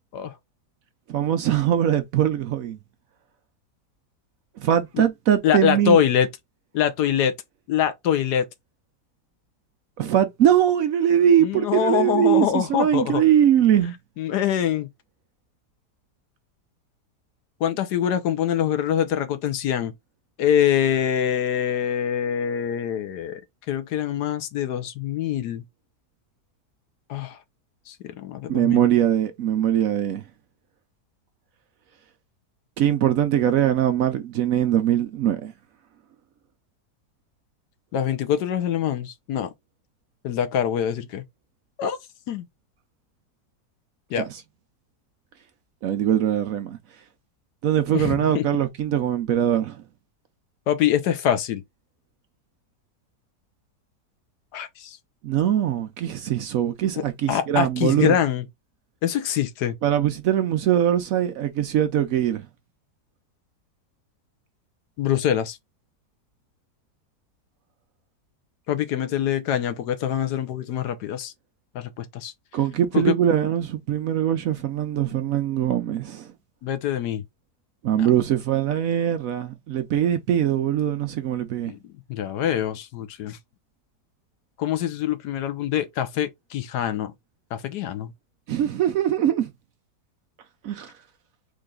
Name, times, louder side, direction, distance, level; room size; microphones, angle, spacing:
voice 1, 1.1-2.8 4.6-6.0 10.0-13.9 28.5-30.2 32.8-35.5 44.2-44.3 45.8-46.8 47.6-49.8 55.2-58.2 59.8-62.5 72.5-76.3 77.8-81.7 88.5-89.5 90.6-90.9, right 10 dB, 65° right, 0.9 m, -22 dB
voice 2, 5.4-6.3 6.7-7.3 7.7-8.5 11.4-13.2 14.2-14.9 17.6-19.9 20.4-23.4 23.7-25.6 27.1-27.4 27.9-28.8 37.9-39.5 40.2-41.2 41.8-42.0 42.3-42.4 44.1-44.3 47.9-48.4 50.7-51.6 54.5-55.0 57.3-58.5 59.0-59.8 65.0-65.6 68.7-71.3 71.7-72.3 72.9-73.1 76.6-77.2 77.9-78.1 81.6-83.4 84.6-87.1 87.5-88.1, left 9 dB, 80° left, 1.3 m, -24 dB
3.9 x 3.3 x 3.7 m
omnidirectional pair, 1.8 m